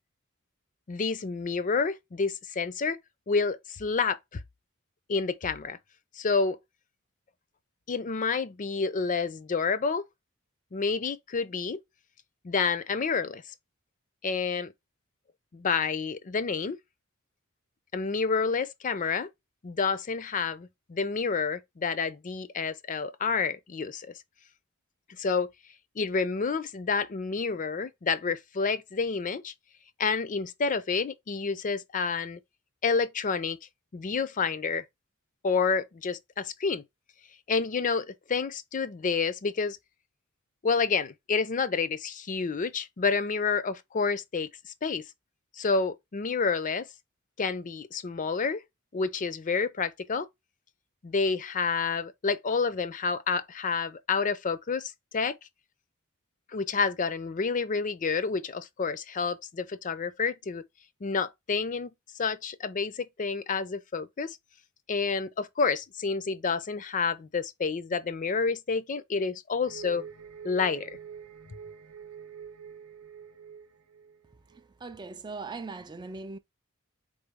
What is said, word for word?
this mirror, this sensor, will slap in the camera. So it might be less durable, maybe could be, than a mirrorless. And by the name, a mirrorless camera doesn't have the mirror that a D S L R uses. So it removes that mirror that reflects the image, and instead of it, it uses an electronic viewfinder or just a screen. And you know, thanks to this, because, well, again, it is not that it is huge, but a mirror, of course, takes space. So mirrorless can be smaller, which is very practical. They have, like all of them, have, have out of focus tech, which has gotten really, really good, which of course helps the photographer to not think in such a basic thing as the focus. And of course, since it doesn't have the space that the mirror is taking, it is also lighter. Okay, so I imagine, I mean,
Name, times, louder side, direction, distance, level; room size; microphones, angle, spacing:
voice 1, 0.9-3.0 3.3-4.4 5.1-5.8 6.1-6.6 7.9-10.0 10.7-11.8 12.4-13.4 14.2-14.7 15.5-16.8 17.9-19.3 19.6-24.1 25.2-25.5 26.0-29.5 30.0-32.4 32.8-33.6 33.9-34.8 35.4-36.8 37.5-39.8 40.6-45.0 45.6-46.9 47.4-48.6 48.9-50.3 51.0-55.4 56.5-60.6 61.0-61.9 62.2-64.4 64.9-70.0 70.4-71.0, left 5 dB, 35° left, 0.5 m, -29 dB
sound 1, 69.6-74.6, right 7 dB, 80° right, 0.8 m, -45 dB
voice 2, 74.5-76.4, right 3 dB, 20° right, 0.3 m, -40 dB
4.0 x 3.6 x 3.5 m
head